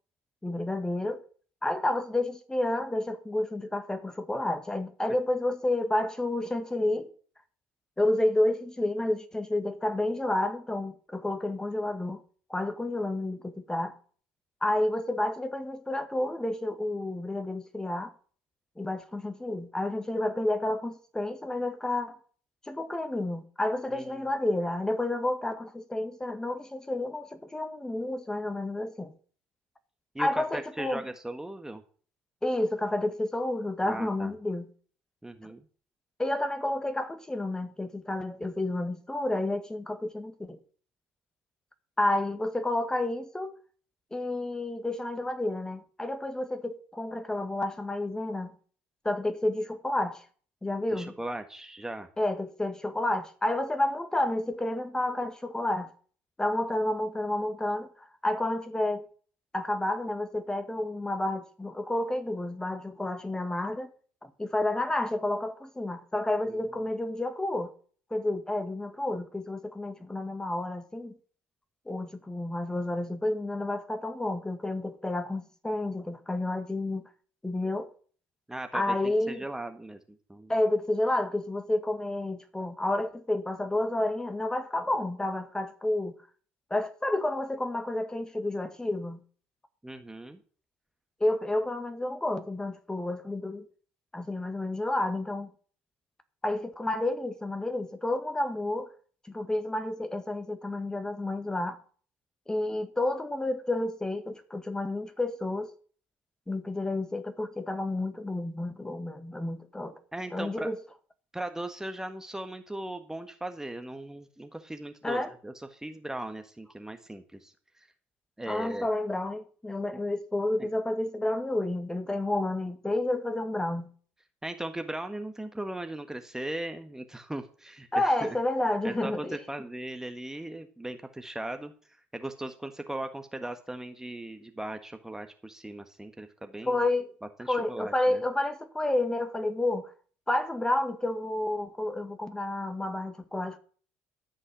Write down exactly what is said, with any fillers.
de brigadeiro. Aí tá, você deixa esfriar, deixa com gosto de café com chocolate. Aí, aí depois você bate o chantilly. Eu usei dois chantilly, mas o chantilly daqui tá bem gelado, então eu coloquei no congelador, quase congelando ele que tá. Aí você bate e depois mistura tudo, deixa o brigadeiro esfriar e bate com o chantilly. Aí o chantilly vai perder aquela consistência, mas vai ficar tipo um creminho. Aí você deixa na geladeira, aí depois vai voltar a consistência, não de chantilly, mas tipo de um mousse, mais ou menos assim. E aí o café você, que tipo... você joga é solúvel? Isso, o café tem que ser solúvel, tá? Ah, Pelo amor de Deus. Uhum. E eu também coloquei cappuccino, né? Porque aqui em casa eu fiz uma mistura e já tinha um cappuccino aqui. Aí você coloca isso e deixa na geladeira, né? Aí depois você te, compra aquela bolacha maisena, só que tem que ser de chocolate. Já viu? De chocolate? Já. É, tem que ser de chocolate. Aí você vai montando esse creme para cá de chocolate. Vai montando, vai montando, vai montando. Aí quando tiver acabado, né? Você pega uma barra de... Eu coloquei duas barras de chocolate meio amarga e faz a ganache, coloca por cima. Só que aí você tem que comer de um dia pro outro. Quer dizer, é, de um dia pro outro. Porque se você comer, tipo, na mesma hora, assim... Ou, tipo, umas duas horas depois, ainda não vai ficar tão bom. Porque o creme tem que pegar consistência, tem que ficar geladinho, entendeu? Ah, pra aí, tem que ser gelado mesmo. Então... É, tem que ser gelado. Porque se você comer, tipo, a hora que fez, passa duas horinhas, não vai ficar bom, tá? Vai ficar, tipo... Sabe quando você come uma coisa quente e fica enjoativa? Uhum. Eu, eu, pelo menos, eu não gosto. Então, tipo, eu gosto de comer tudo, assim, mais ou menos gelado. Então, aí fica uma delícia, uma delícia. Todo mundo amou. Tipo, fez uma rece... essa receita também no Dia das Mães lá. E todo mundo me pediu a receita. Tipo, tinha umas vinte pessoas me pediram a receita porque tava muito bom, muito bom mesmo. É muito top. É, então, então pra, pra doce eu já não sou muito bom de fazer. Eu não, nunca fiz muito doce. É? Eu só fiz brownie, assim, que é mais simples. É... Ah, falar em brownie. Meu, meu esposo precisa fazer esse brownie hoje. Ele tá enrolando aí desde eu fazer um brownie. É, então, que brownie não tem problema de não crescer, então... É, isso é verdade. É só você fazer ele ali, bem caprichado. É gostoso quando você coloca uns pedaços também de, de barra de chocolate por cima, assim, que ele fica bem... Foi, bastante foi. chocolate, eu falei, né? Eu falei isso com ele, né? Eu falei, vô, faz o brownie que eu vou, eu vou comprar uma barra de chocolate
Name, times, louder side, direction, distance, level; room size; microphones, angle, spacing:
voice 1, 0.4-1.2 1.6-7.1 8.0-12.2 12.5-13.9 14.6-18.1 18.8-22.2 22.6-29.1 30.2-31.0 32.4-34.7 36.2-40.6 42.0-43.6 44.1-48.5 49.0-50.2 50.6-51.1 52.2-55.9 56.4-59.1 59.5-63.9 64.2-67.7 68.1-71.1 71.9-77.1 77.4-77.9 78.7-79.4 80.5-86.2 86.7-89.2 91.2-93.7 94.1-95.5 96.4-98.9 99.2-101.8 102.5-105.7 106.5-109.9 110.3-110.8 115.0-115.3 118.5-123.9 127.9-129.4 136.6-137.1 137.5-139.9 140.3-143.6, left 1 dB, 15° left, 1.8 m, -30 dB
voice 2, 23.9-24.3 30.1-31.8 33.9-34.3 35.2-35.6 50.9-52.1 66.5-66.6 78.5-80.5 89.8-90.4 110.1-110.7 111.3-117.9 118.4-118.9 120.6-120.7 124.4-128.4 128.8-131.7 132.1-136.8 137.4-138.2, right 1 dB, 10° right, 1.5 m, -38 dB
14.0 x 5.4 x 8.6 m
supercardioid pair, 65°, 5 cm